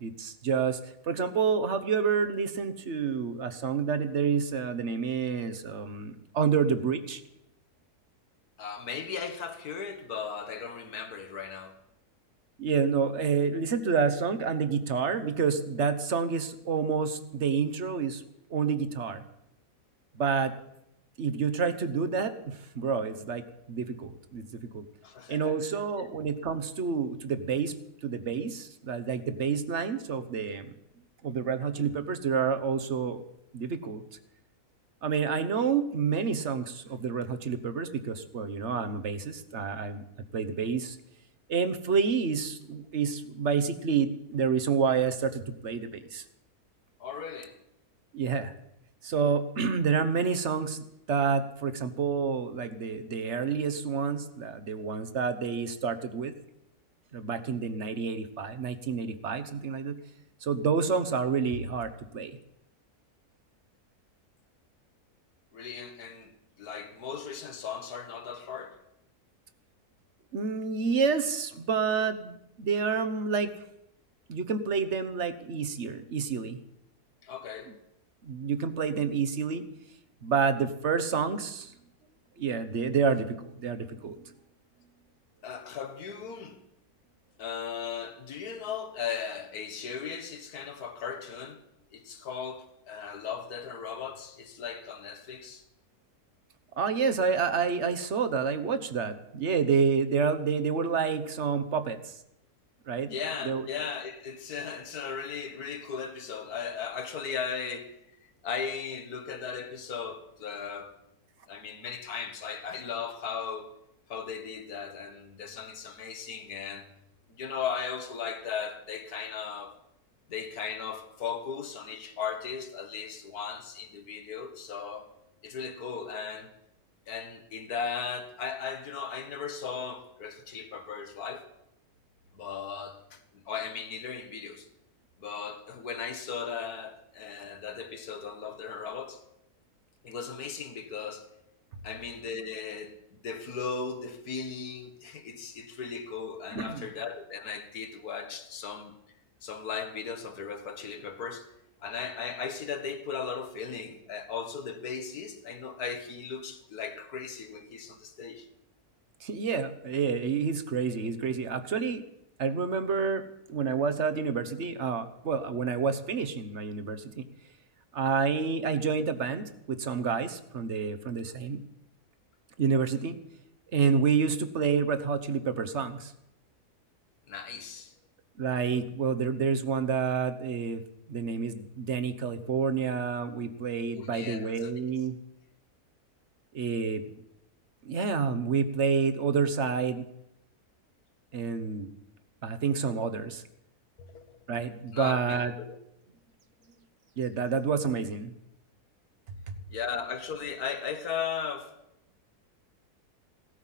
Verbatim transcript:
It's just, for example, have you ever listened to a song that there is uh, the name is um, Under the Bridge? Uh, maybe I have heard it, but I don't remember it right now. Yeah, no, uh, listen to that song and the guitar because that song is almost the intro is only guitar. But if you try to do that, bro, it's like difficult. It's difficult. And also when it comes to to the bass, to the bass, like, like the bass lines of the of the Red Hot Chili Peppers, they are also difficult. I mean, I know many songs of the Red Hot Chili Peppers because, well, you know, I'm a bassist. I, I, I play the bass. And Flea is is basically the reason why I started to play the bass. Oh, really? Yeah. So there are many songs that, for example, like the, the earliest ones, the, the ones that they started with uh, back in the nineteen eighty-five, nineteen eighty-five, something like that. So those songs are really hard to play. Really, and, and like most recent songs are not that hard. Mm, yes, but they are um, like you can play them like easier, easily. Okay. You can play them easily, but the first songs, yeah, they, they are difficult. They are difficult. Uh, have you? Uh, do you know uh, a series? It's kind of a cartoon. It's called uh, Love, Death and Robots. It's like on Netflix. Oh yes, I I, I I saw that. I watched that. Yeah, they they are they, they were like some puppets, right? Yeah, They were, yeah. It, it's uh, it's a really really cool episode. I uh, actually I I look at that episode. Uh, I mean, many times. I, I love how how they did that, and the song is amazing. And you know, I also like that they kind of they kind of focus on each artist at least once in the video. So it's really cool. And and in that, I, I you know I never saw Red Hot Chili Peppers live, but oh, I mean neither in videos. But when I saw that uh, that episode on Love, Death and Robots, it was amazing because I mean the the flow, the feeling, it's it's really cool. And after that, then I did watch some some live videos of the Red Hot Chili Peppers, and I, I, I see that they put a lot of feeling. Uh, also, the bassist, I know I, he looks like crazy when he's on the stage. yeah, yeah, he- he's crazy. He's crazy. Actually, I remember when I was at university. Uh, well, when I was finishing my university, I I joined a band with some guys from the from the same university, and we used to play Red Hot Chili Pepper songs. Nice. Like, well, there, there's one that uh, the name is Danny California. We played Oh By the yeah, that's amazing. Way. Uh, yeah, um, we played Other Side and I think some others, right? Okay. But yeah, that, that was amazing. Yeah, actually, I, I have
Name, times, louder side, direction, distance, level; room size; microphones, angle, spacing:
voice 1, 0.0-7.2 12.6-18.2 18.5-19.2 20.1-20.5 21.2-24.9 25.3-27.7 28.0-30.7 31.2-33.2 33.5-34.0 35.0-40.0 40.3-41.0 41.5-46.2 48.1-48.5 49.0-56.3 57.1-60.0 60.4-62.4 70.3-73.5 74.3-76.6 78.2-79.6 80.2-81.7 82.4-84.2 96.8-102.2 102.9-103.1 103.4-103.6 146.5-146.9 159.2-162.0 162.4-163.2 163.5-167.2 167.9-171.6 172.6-173.2 173.7-176.1 178.4-180.8 181.1-185.2 186.5-187.1 187.8-190.0 191.3-191.9 192.4-193.4 194.5-195.5 197.2-198.3, right 6 dB, 50° right, 1.3 m, -29 dB
voice 2, 8.6-11.8 25.0-25.5 26.0-26.1 47.0-47.6 65.5-68.8 77.2-77.8 85.4-86.6 87.4-91.6 91.9-95.6 103.1-108.0 108.4-110.9 111.5-113.7 114.1-116.9 117.3-119.7 120.3-125.1 125.4-126.5 127.1-131.4 132.3-134.7 135.2-139.2 140.0-141.3 141.8-149.0 149.4-151.5 151.8-158.5 177.3-177.9 183.9-184.8 194.0-194.3 194.9-195.8 199.7-201.7, left 6 dB, 75° left, 1.9 m, -37 dB
17.0 x 13.0 x 5.7 m
omnidirectional pair, 1.6 m